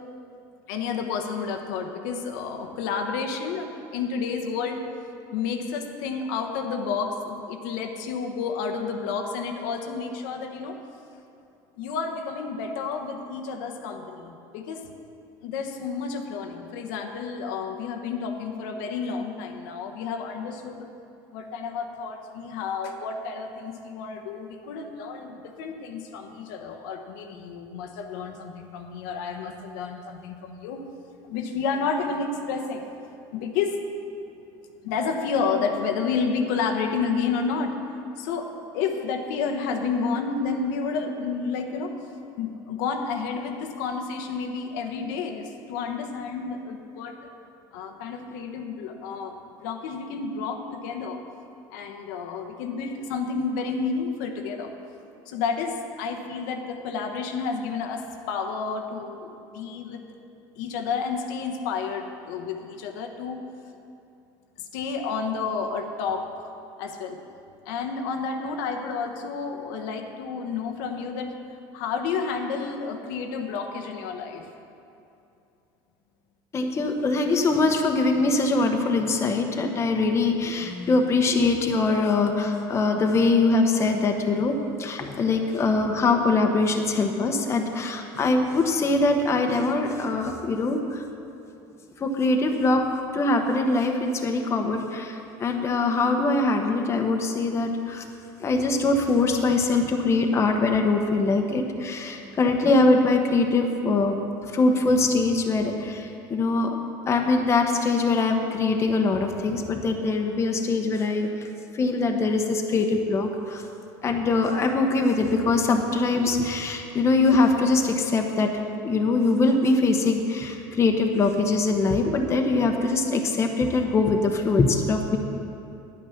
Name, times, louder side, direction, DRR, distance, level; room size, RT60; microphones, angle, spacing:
voice 1, 0.7-4.8 5.3-10.8 11.8-14.9 15.4-20.9 21.3-30.8 31.3-32.9 33.3-33.8 34.8-37.8 38.2-41.9 42.4-47.2 47.7-51.2 51.7-54.7 55.3-60.0 60.6-63.4 64.6-66.5 66.8-67.2 67.7-71.3 71.7-74.5, left 5 dB, 85° left, 3 dB, 1.0 m, -30 dB
voice 2, 76.5-84.5 84.8-91.0 92.0-98.0 98.4-104.2 104.5-106.8 107.1-111.5 111.7-113.6 114.0-118.5 118.8-125.2, left 3 dB, 30° left, 3 dB, 1.0 m, -23 dB
10.0 x 9.1 x 5.8 m, 2.7 s
cardioid pair, 125°, 10 cm